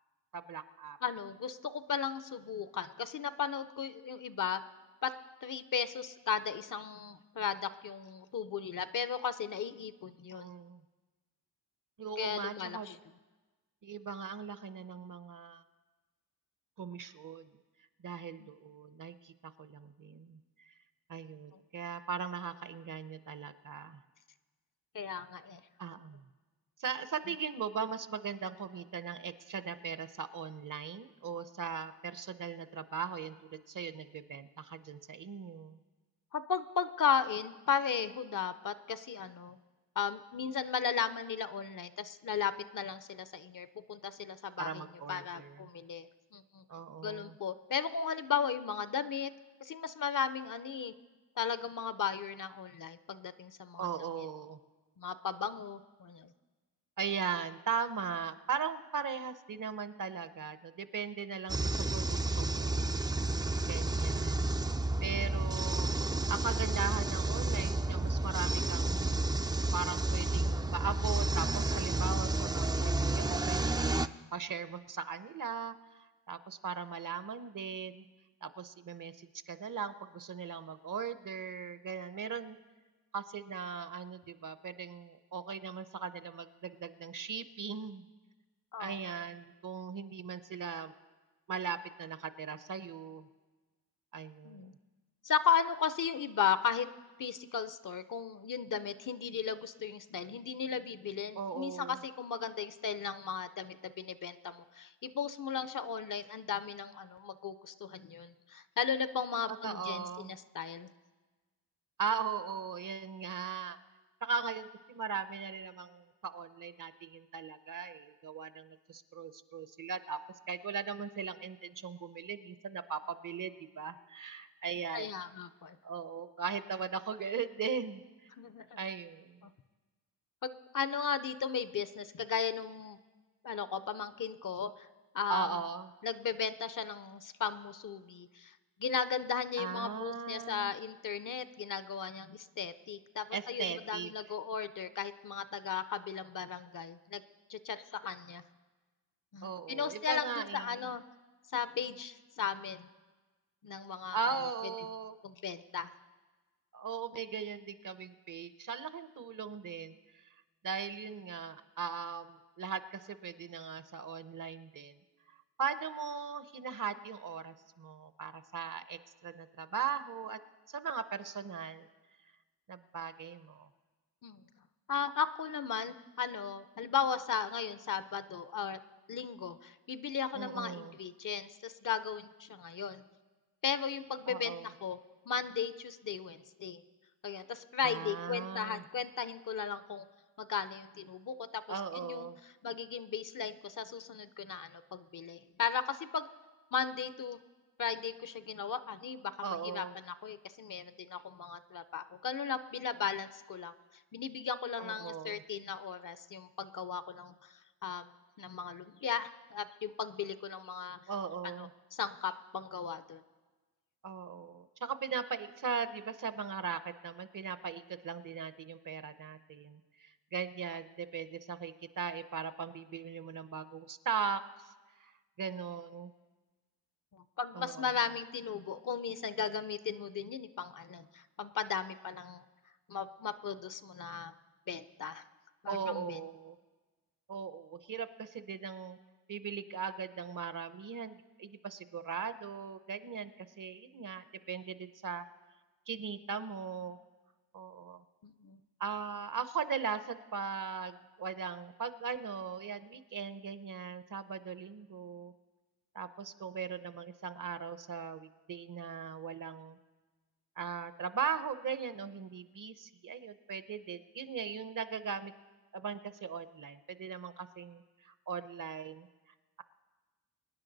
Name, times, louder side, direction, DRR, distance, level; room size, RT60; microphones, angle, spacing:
voice 1, 0.3-1.0 10.3-10.8 12.0-12.9 13.8-15.6 16.8-17.5 18.0-20.7 21.1-24.0 25.8-26.3 26.8-35.8 44.6-45.6 46.7-47.3 53.8-54.6 57.0-62.9 63.7-64.5 65.0-65.9 66.3-69.2 69.7-73.9 74.3-75.7 76.3-78.1 78.4-82.6 83.1-88.0 88.8-90.9 91.5-93.3 94.1-94.7 101.3-102.0 109.5-110.3 112.0-113.8 114.2-120.2 120.5-125.1 125.8-128.0 128.8-129.4 135.3-135.9 139.6-140.7 143.3-144.1 149.4-150.9 154.1-155.2 156.7-160.2 160.6-165.0 165.6-170.4 170.7-171.9 172.7-173.7 180.3-181.0 184.3-184.7 187.8-188.8 191.7-192.4 199.4-199.9 204.8-205.4 211.1-211.7 214.0-224.4 225.0-225.1 225.4-226.1 227.5-227.9 235.7-236.6 237.3-239.0 239.3-245.2 245.9-247.0 247.5-248.0 248.8-255.3 255.9-259.8 260.6-265.3 265.7-269.1, right 6 dB, 50° right, 13 dB, 0.8 m, -39 dB
voice 2, 1.0-4.6 5.0-5.1 5.4-10.5 12.2-13.0 18.4-18.5 21.5-21.6 24.9-25.6 36.3-39.6 40.0-44.8 45.1-46.6 47.0-49.3 49.6-50.9 51.4-53.9 55.0-56.3 88.7-89.0 94.4-94.7 95.2-96.9 97.2-110.9 124.9-125.8 128.4-128.6 130.4-133.0 133.4-134.9 135.1-135.5 136.0-138.5 138.8-147.2 147.5-148.4 149.3-151.0 151.5-152.9 153.6-154.2 155.2-155.9 174.2-174.4 174.9-178.8 179.1-183.0 183.6-185.0 185.3-186.8 187.2-190.0 190.4-191.6 191.9-196.3 196.7-197.4 197.8-203.7 204.1-207.5 207.8-208.1 208.4-211.0 211.4-213.2 227.1-232.4 232.9-234.3 234.7-235.2 235.6-236.2 248.2-248.6, left 7 dB, 50° left, 14 dB, 0.6 m, -36 dB
sound 1, 61.5-74.1, right 2 dB, 10° right, 0.3 m, -31 dB
24.5 x 9.8 x 4.0 m, 1.3 s
cardioid pair, 75°, 42 cm